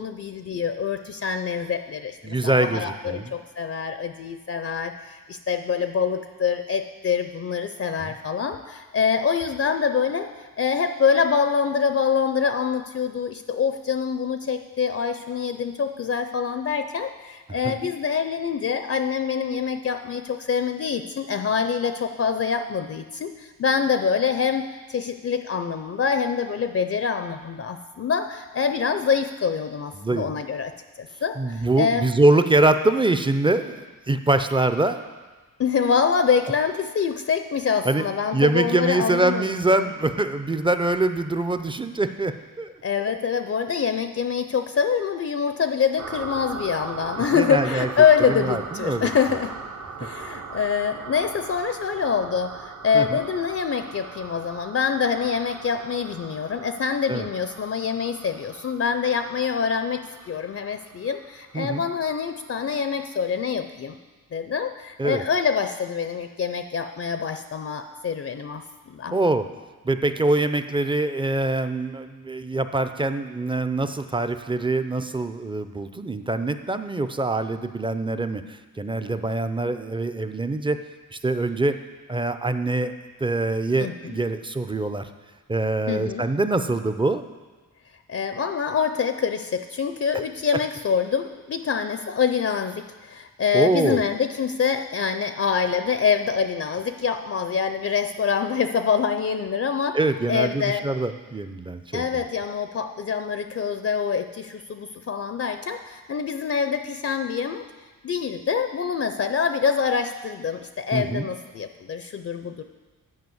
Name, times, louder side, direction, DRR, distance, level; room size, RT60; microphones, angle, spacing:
voice 1, 0.0-30.7 31.0-32.1 35.6-39.9 42.8-49.5 50.0-64.0 64.3-68.6 68.9-69.2 83.8-83.9 85.9-86.2 88.1-100.0 100.3-100.8 101.9-107.7 108.0-112.6, left 6 dB, 45° left, 8 dB, 0.5 m, -25 dB
voice 2, 2.2-3.2 8.1-8.2 17.6-17.8 30.0-30.3 31.4-35.0 37.8-38.0 38.3-42.7 43.0-43.1 47.3-47.9 48.3-49.1 52.9-53.2 57.1-57.3 61.5-61.8 65.0-65.2 69.1-69.5 69.8-80.8 81.1-81.8 82.1-82.9 83.2-85.1 85.5-87.2 93.5-94.0 99.9-102.1 110.9-111.3, right 2 dB, 15° right, 9 dB, 0.5 m, -24 dB
sound 1, 46.0-62.2, right 5 dB, 50° right, 0.8 m, -39 dB
9.7 x 5.1 x 7.8 m, 1.3 s
cardioid pair, 100°, 34 cm